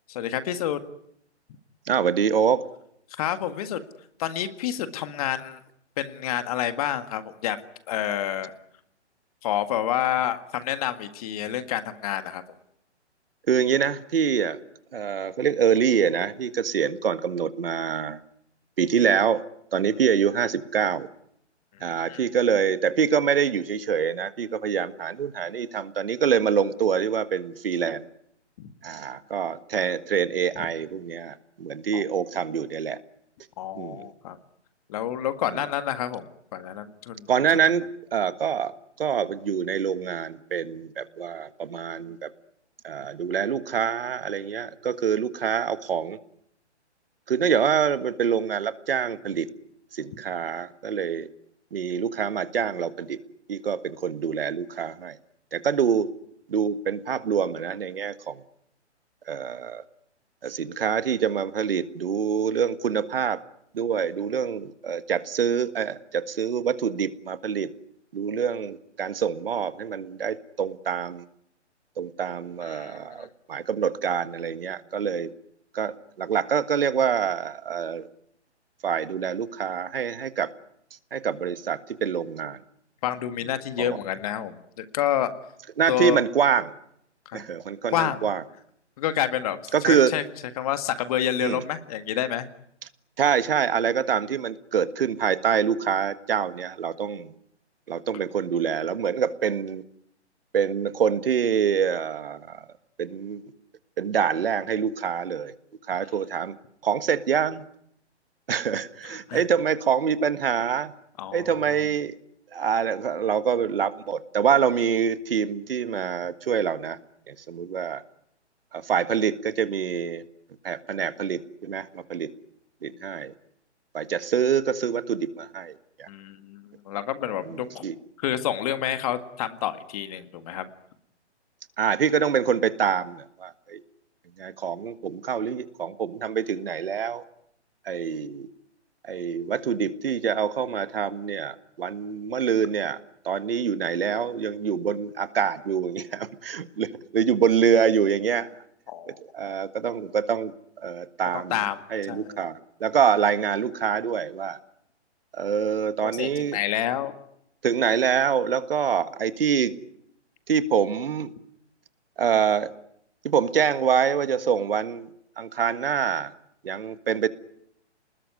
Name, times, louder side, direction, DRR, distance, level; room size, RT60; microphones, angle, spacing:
voice 1, 0.1-0.8 3.1-3.8 4.2-5.6 6.0-7.6 7.9-8.5 9.4-12.4 21.8-22.2 28.6-29.1 30.6-30.7 31.9-32.0 33.6-34.4 34.9-37.3 72.6-73.3 83.0-85.3 85.9-86.2 87.3-87.4 87.9-88.2 89.0-90.2 90.6-92.5 109.0-109.4 111.2-111.5 126.1-127.8 128.2-130.7 148.9-149.6 151.3-151.8 152.1-152.4 156.0-157.1, left 11 dB, 30° left, 10 dB, 1.8 m, -29 dB
voice 2, 1.9-2.6 13.5-14.6 14.9-18.2 18.8-19.4 19.7-21.1 21.8-28.1 28.8-33.0 33.7-34.1 37.3-38.7 39.0-42.3 42.8-46.2 47.3-49.5 49.9-51.3 51.7-53.2 53.5-55.2 55.5-56.1 56.5-58.4 59.3-59.8 60.4-63.4 63.7-67.7 68.1-71.2 72.0-75.3 75.7-78.1 78.8-80.5 81.1-82.6 83.9-84.0 85.8-86.7 87.3-88.4 89.7-90.1 91.4-91.6 93.2-97.3 97.9-99.8 100.5-102.7 103.0-103.4 104.0-105.5 105.9-106.5 106.8-107.6 108.5-110.9 111.3-112.1 112.5-117.0 117.3-118.0 118.7-120.2 120.6-122.3 122.8-123.3 123.9-126.1 127.4-128.0 131.8-133.8 134.4-137.2 137.8-138.5 139.0-143.0 143.2-148.5 149.0-151.6 151.9-154.6 155.3-156.6 157.6-159.7 160.5-161.3 162.2-162.7 163.2-165.1 165.4-166.3 166.6-167.3, right 7 dB, 55° right, 13 dB, 1.7 m, -25 dB
29.5 x 20.5 x 9.6 m, 0.75 s
figure-of-eight pair, 140°, 35 cm